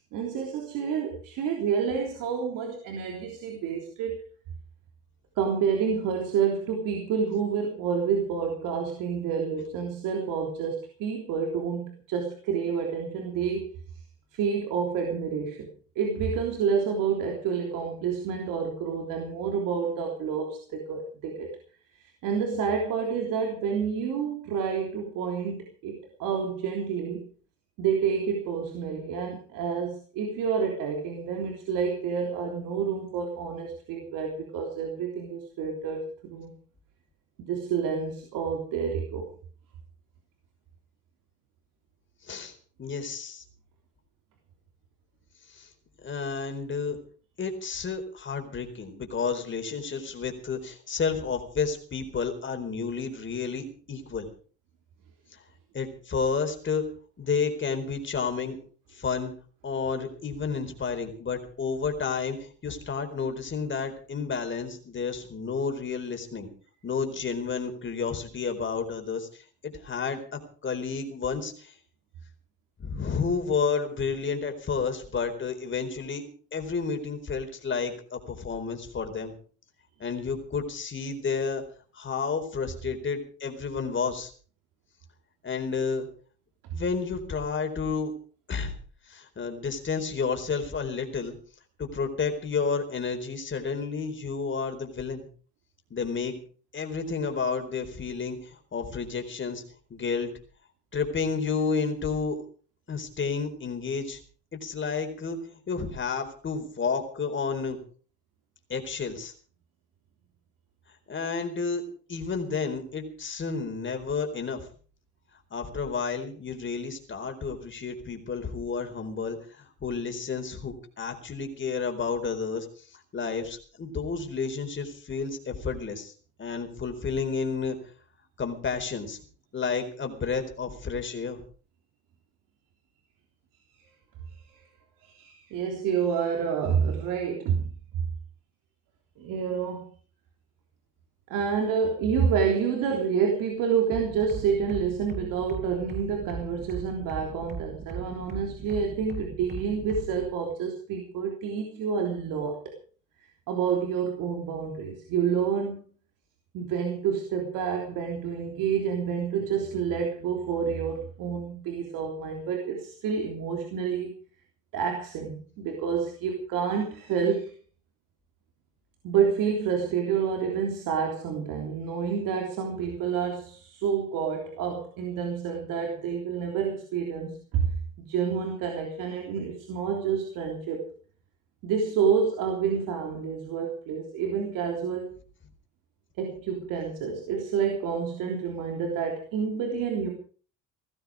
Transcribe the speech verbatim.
Ancestors should, should realize how much energy she wasted comparing herself to people who were always broadcasting their lives, and self-obsessed people don't just crave attention, they feed off admiration. It becomes less about actual accomplishment or growth and more about the applause they got- they get. And the sad part is that when you try to point it out gently, they take it personally, and as if you are attacking them. It's like there are no room for honest feedback because everything is filtered through this lens of their ego. Yes, and uh, it's uh, heartbreaking because relationships with uh, self-obsessed people are newly really equal. At first, uh, they can be charming, fun, or even inspiring, but over time, you start noticing that imbalance. There's no real listening, no genuine curiosity about others. It had a colleague once who were brilliant at first, but uh, eventually every meeting felt like a performance for them, and you could see there how frustrated everyone was. And uh, when you try to uh, distance yourself a little to protect your energy, suddenly you are the villain. They make everything about their feeling of rejections, guilt, tripping you into uh, staying engaged. It's like uh, you have to walk on eggshells. And uh, even then, it's uh, never enough. After a while, you really start to appreciate people who are humble, who listens, who actually care about others' lives. Those relationships feels effortless and fulfilling in compassions, like a breath of fresh air. Yes, you are uh, right. You know, and uh, you value the rare people who can just sit and listen without turning the conversation back on themselves. And honestly, I think dealing with self-obsessed people teach you a lot about your own boundaries. You learn when to step back, when to engage, and when to just let go for your own peace of mind. But it's still emotionally taxing because you can't help but feel frustrated or even sad sometimes, knowing that some people are so caught up in themselves that they will never experience genuine connection. And it's not just friendship. This shows up in families, workplace, even casual acquaintances. It's like constant reminder that empathy and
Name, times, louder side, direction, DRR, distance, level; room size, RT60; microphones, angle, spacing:
voice 1, 0.1-4.2 5.4-13.7 14.3-15.7 16.0-21.5 22.0-27.2 27.8-36.5 37.4-39.3 134.6-134.7 135.0-137.7 137.9-138.0 139.2-139.8 141.3-152.6 153.5-155.8 156.5-164.1 164.7-167.5 169.0-177.7 178.0-180.9 181.6-185.1 186.2-190.1, right 6 dB, 80° right, 2 dB, 3.5 m, -28 dB
voice 2, 42.2-43.4 45.5-45.7 46.0-47.0 47.4-54.3 55.7-56.8 57.2-58.6 58.9-59.3 59.6-66.5 66.8-71.7 72.8-76.2 76.5-79.3 80.0-81.6 81.9-84.3 85.4-86.1 86.7-88.1 88.5-88.7 89.1-91.4 91.8-95.3 95.9-96.4 96.7-99.6 99.9-100.3 100.9-102.4 102.9-104.2 104.5-107.8 108.7-109.3 111.1-111.8 112.1-114.6 115.5-122.9 123.1-126.1 126.4-127.8 128.4-129.2 129.5-131.4, left 5 dB, 35° left, 5 dB, 4.4 m, -31 dB
sound 1, 143.9-150.3, right 5 dB, 35° right, 6.5 m, -38 dB
18.5 x 14.5 x 4.8 m, 0.42 s
cardioid pair, 95°, 32 cm